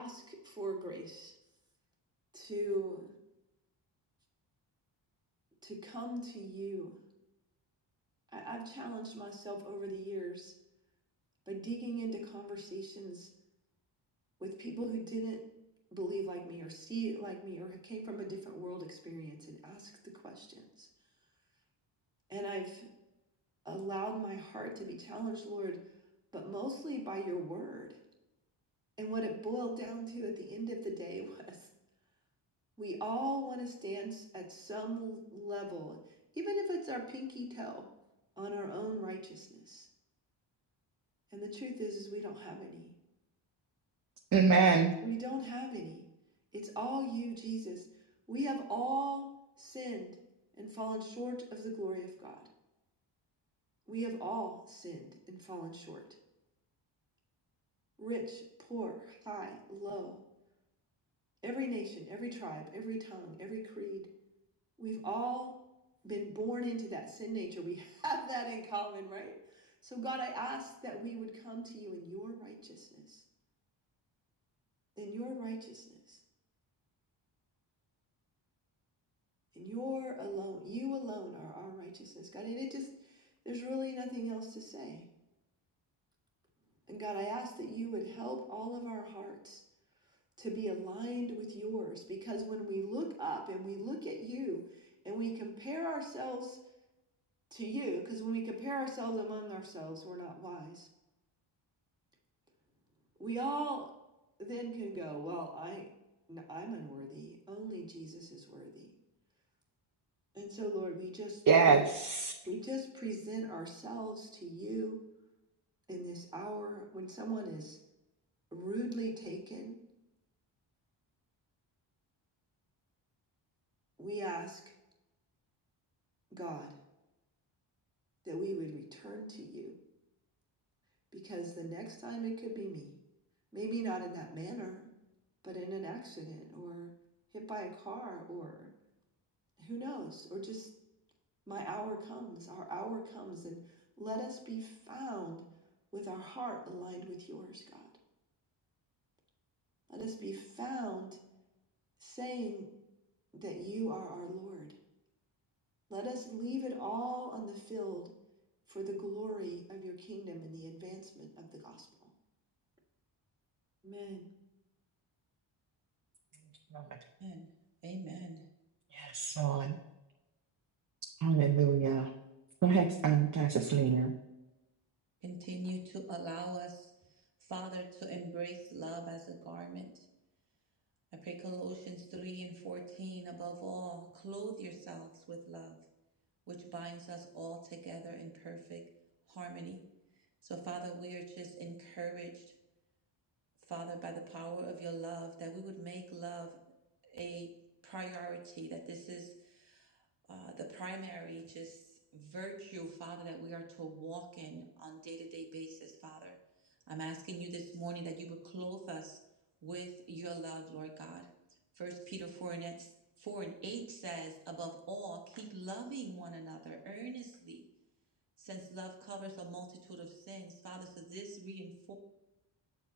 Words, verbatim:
ask for grace to, to come to you. I, I've challenged myself over the years by digging into conversations with people who didn't believe like me or see it like me or who came from a different world experience and ask the questions. And I've allowed my heart to be challenged, Lord, but mostly by your word. And what it boiled down to at the end of the day was we all want to stand at some level, even if it's our pinky toe, on our own righteousness. And the truth is, is we don't have any. Amen. We don't have any. It's all you, Jesus. We have all sinned and fallen short of the glory of God. We have all sinned and fallen short. Rich, poor, high, low. Every nation, every tribe, every tongue, every creed. We've all been born into that sin nature. We have that in common, right? So God, I ask that we would come to you in your righteousness. In your righteousness. And you're alone. You alone are our righteousness, God. And it just, there's really nothing else to say. And God, I ask that you would help all of our hearts to be aligned with yours. Because when we look up and we look at you and we compare ourselves to you, because when we compare ourselves among ourselves, we're not wise. We all then can go, well, I, I'm unworthy. Only Jesus is worthy. And so, Lord, we just, yes. we just present ourselves to you in this hour when someone is rudely taken. We ask, God, that we would return to you. Because the next time it could be me. Maybe not in that manner, but in an accident or hit by a car or who knows, or just my hour comes, our hour comes, and let us be found with our heart aligned with yours, God. Let us be found saying that you are our Lord. Let us leave it all on the field for the glory of your kingdom and the advancement of the gospel. Amen. Amen. Amen. Yes, Lord. Hallelujah. Go ahead, um, Pastor Selena. Continue to allow us, Father, to embrace love as a garment. I pray Colossians three and fourteen, above all, clothe yourselves with love, which binds us all together in perfect harmony. So, Father, we are just encouraged, Father, by the power of your love, that we would make love a priority, that this is uh, the primary just virtue, Father, that we are to walk in on day-to-day basis, Father. I'm asking you this morning that you would clothe us with your love, Lord God. First Peter four and eight says, above all, keep loving one another earnestly, since love covers a multitude of sins. Father, so this reinforces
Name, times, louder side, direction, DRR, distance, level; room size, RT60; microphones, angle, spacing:
voice 1, 0.0-1.3 2.3-3.1 5.6-7.0 8.3-10.5 11.5-13.3 14.4-15.4 15.9-19.9 20.2-20.9 22.3-22.9 23.6-25.8 26.3-27.9 29.0-31.7 32.8-36.0 36.3-37.9 38.4-39.9 41.3-42.9 45.0-46.0 46.5-47.9 48.3-49.3 49.6-50.1 50.6-52.4 53.9-56.0 58.0-60.2 61.4-64.0 64.8-65.6 66.0-73.2 75.0-76.2 79.5-85.1 86.9-89.6 90.4-96.6 97.5-100.9 103.2-103.9 104.4-105.9 106.3-108.9 110.3-111.9 112.5-115.0 115.9-117.8 118.5-119.8 124.0-124.6 126.3-126.7 128.2-129.8 131.1-132.9 133.5-134.9 135.4-136.9 137.3-138.7 139.6-140.7 141.5-143.6 144.0-145.4 145.9-147.9 149.9-151.2 152.0-152.7 153.3-154.7 155.9-158.1 158.7-161.9 163.8-164.3, right 1 dB, 10° right, -1 dB, 1.6 m, -40 dB
voice 2, 44.3-44.9 111.5-112.3 166.7-166.9 168.9-169.8 171.2-172.1 172.6-174.1, right 6 dB, 40° right, 3 dB, 0.7 m, -27 dB
voice 3, 167.8-168.5 175.2-180.1 181.1-185.8 186.5-188.8 189.3-189.8 190.4-192.4 193.7-196.6 197.0-197.5 197.8-199.9 200.3-206.4 206.9-209.2 209.6-211.3 211.7-217.6 218.4-222.0, right 3 dB, 55° right, 2 dB, 1.3 m, -44 dB
6.9 x 4.7 x 4.2 m, 0.93 s
cardioid pair, 95°, 48 cm